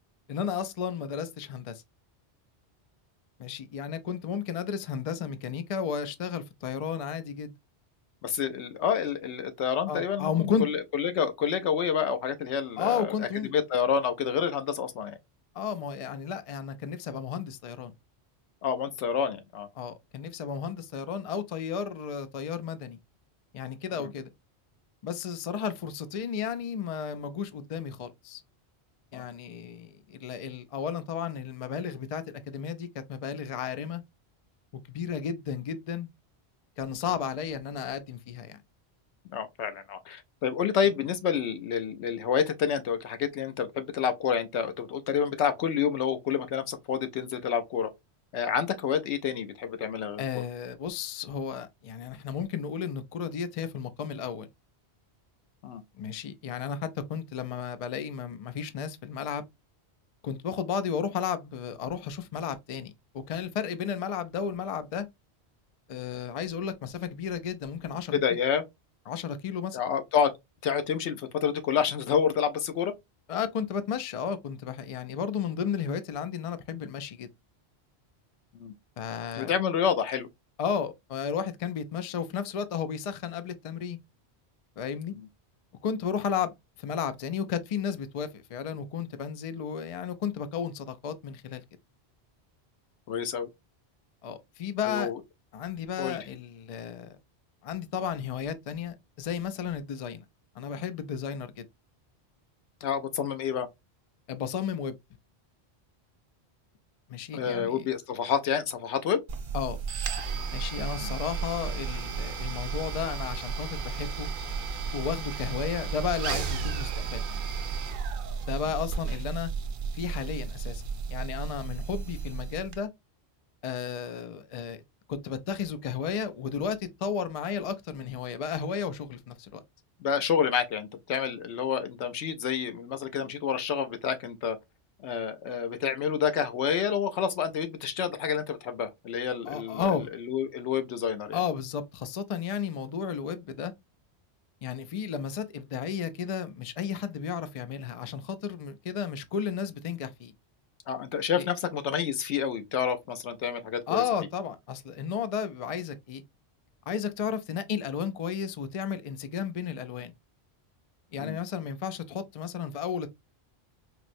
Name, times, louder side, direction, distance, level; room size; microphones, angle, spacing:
voice 1, 0.3-1.8 3.4-7.5 9.9-10.7 12.8-13.5 15.6-17.9 19.8-23.0 23.5-24.3 25.0-28.4 29.1-34.0 34.7-36.1 36.8-38.6 50.2-54.5 56.0-59.5 60.2-65.1 65.9-68.2 69.1-69.8 73.3-77.3 79.0-79.5 80.6-84.0 84.8-85.1 85.8-86.5 86.8-91.6 94.2-95.1 95.5-97.2 97.6-100.2 100.6-101.7 104.3-104.9 107.1-107.8 109.5-109.8 110.5-114.3 114.9-117.2 118.5-119.5 119.9-120.8 121.1-122.9 123.6-124.8 125.1-129.6 139.5-140.1 141.3-143.7 144.6-150.3 151.4-151.5 153.9-156.2 156.9-160.1 161.1-163.1, left 7 dB, 60° left, 0.3 m, -33 dB
voice 2, 8.2-13.1 13.5-15.2 18.6-19.7 24.0-24.1 29.1-29.2 39.3-47.9 48.3-50.4 55.6-55.8 68.2-68.6 69.7-70.3 70.6-72.9 78.5-78.7 79.3-80.3 93.1-93.5 94.9-95.2 96.0-96.2 102.8-103.7 107.3-109.2 111.0-111.1 130.0-134.6 135.0-139.9 140.2-141.4 150.9-154.0 161.2-161.4, left 7 dB, 85° left, 0.9 m, -28 dB
sound 1, 109.3-122.8, right 5 dB, 60° right, 0.6 m, -33 dB
4.4 x 2.0 x 2.5 m
omnidirectional pair, 1.1 m